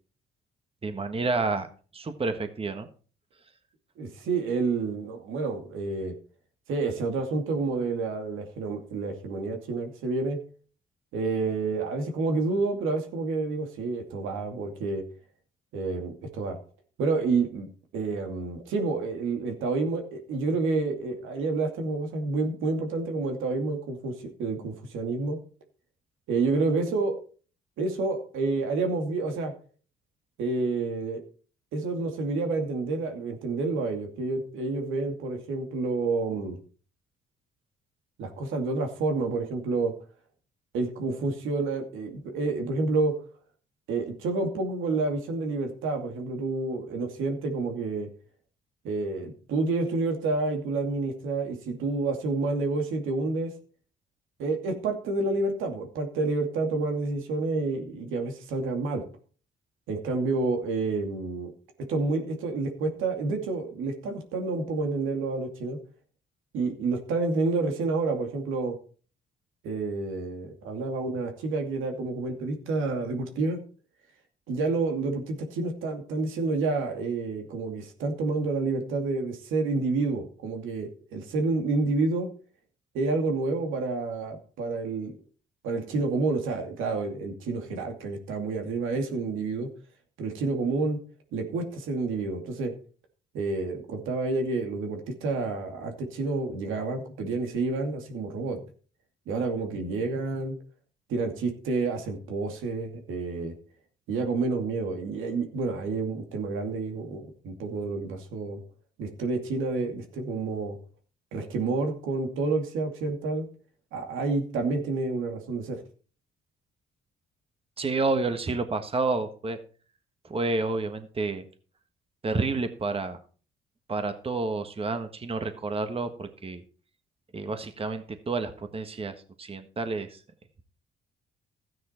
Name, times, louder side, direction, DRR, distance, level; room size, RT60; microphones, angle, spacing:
voice 1, 0.8-1.7 1.9-2.9 117.8-119.6 120.3-121.4 122.2-123.2 123.9-126.6 127.3-130.2, right 3 dB, 30° right, 8 dB, 1.4 m, -29 dB
voice 2, 4.0-6.2 6.7-10.4 11.1-15.0 15.7-16.6 17.0-17.7 17.9-25.4 26.3-27.2 27.8-29.5 30.4-31.2 31.7-36.6 38.2-39.9 40.7-43.2 43.9-48.1 48.8-53.5 54.4-59.0 59.9-61.5 61.9-65.8 66.5-68.8 69.6-73.6 74.5-82.3 82.9-85.2 85.6-89.7 90.2-91.0 91.3-92.7 93.3-98.6 99.3-100.5 101.1-103.6 104.1-108.6 109.0-110.8 111.3-113.5 113.9-115.8, right 3 dB, 90° right, 4 dB, 2.6 m, -29 dB
13.5 x 9.4 x 4.4 m, 0.40 s
cardioid pair, 90°, 20 cm